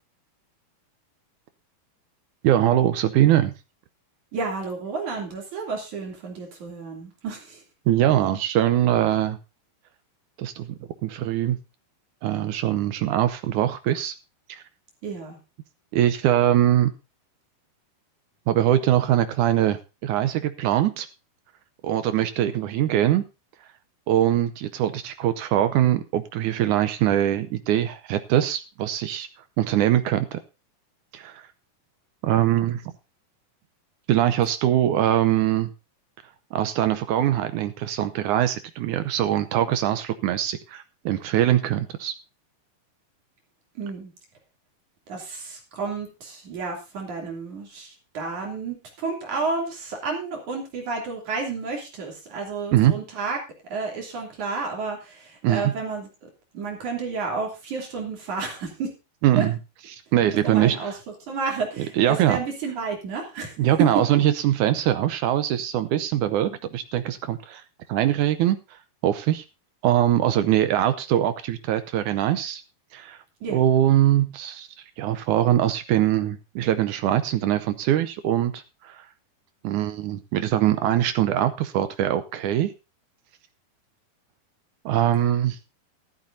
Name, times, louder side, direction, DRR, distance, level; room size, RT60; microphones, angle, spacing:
voice 1, 2.4-3.5 7.9-9.4 10.4-11.6 12.2-14.2 14.5-14.6 15.9-16.9 18.5-21.1 21.8-23.2 24.1-29.3 29.6-30.4 31.1-31.4 32.2-32.8 34.1-35.7 36.5-42.2 52.7-53.0 55.4-55.7 59.2-59.6 59.9-60.9 62.0-62.4 63.6-67.6 67.9-69.4 69.8-72.6 72.9-73.2 73.5-74.7 75.0-79.1 79.6-82.7 84.9-85.6, right 12 dB, 75° right, 11 dB, 1.8 m, -22 dB
voice 2, 4.3-7.6 15.0-15.4 43.8-44.1 45.1-53.4 53.7-56.3 56.5-58.9 59.4-59.5 60.3-61.0 61.2-63.6 73.4-73.6, right 4 dB, 55° right, 1 dB, 4.1 m, -31 dB
15.0 x 13.0 x 2.7 m, 0.28 s
omnidirectional pair, 4.4 m